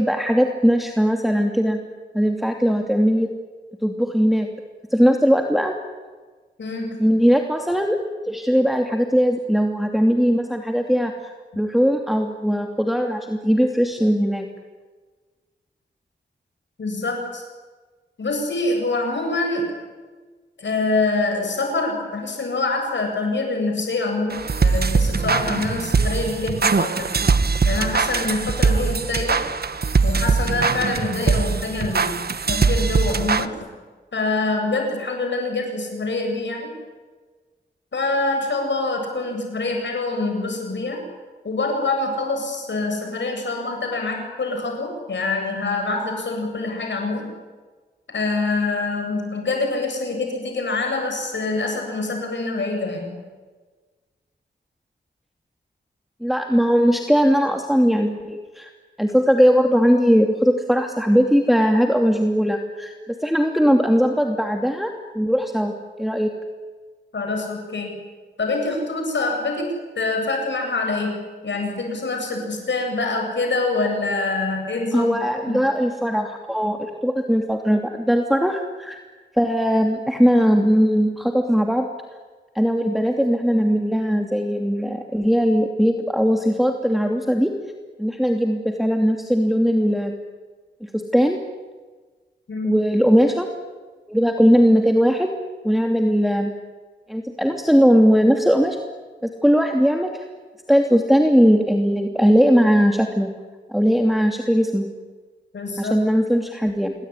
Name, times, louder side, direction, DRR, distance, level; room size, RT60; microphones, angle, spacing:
voice 1, 0.0-1.8 2.1-3.3 3.8-4.5 4.9-5.7 7.0-8.0 8.3-11.1 11.6-14.5 56.2-58.7 59.0-65.7 66.0-66.3 74.9-79.0 79.4-81.9 82.5-87.5 88.0-90.1 90.8-91.4 92.6-93.5 94.1-95.3 95.6-96.5 97.1-98.8 99.2-100.2 100.7-103.3 103.7-104.9 105.8-106.9, equal, ahead, 3 dB, 2.7 m, -19 dB
voice 2, 6.6-7.0 16.8-17.4 18.2-19.7 20.6-27.2 27.6-29.4 30.0-33.5 34.1-36.7 37.9-41.0 41.4-47.3 48.1-53.1 67.1-68.0 68.4-69.7 69.9-75.6 92.5-92.8 105.5-106.0, left 3 dB, 75° left, 3 dB, 8.0 m, -25 dB
sound 1, 24.3-33.5, right 4 dB, 55° right, 1.4 m, -21 dB
27.0 x 22.0 x 9.8 m, 1.4 s
cardioid pair, 65°, 19 cm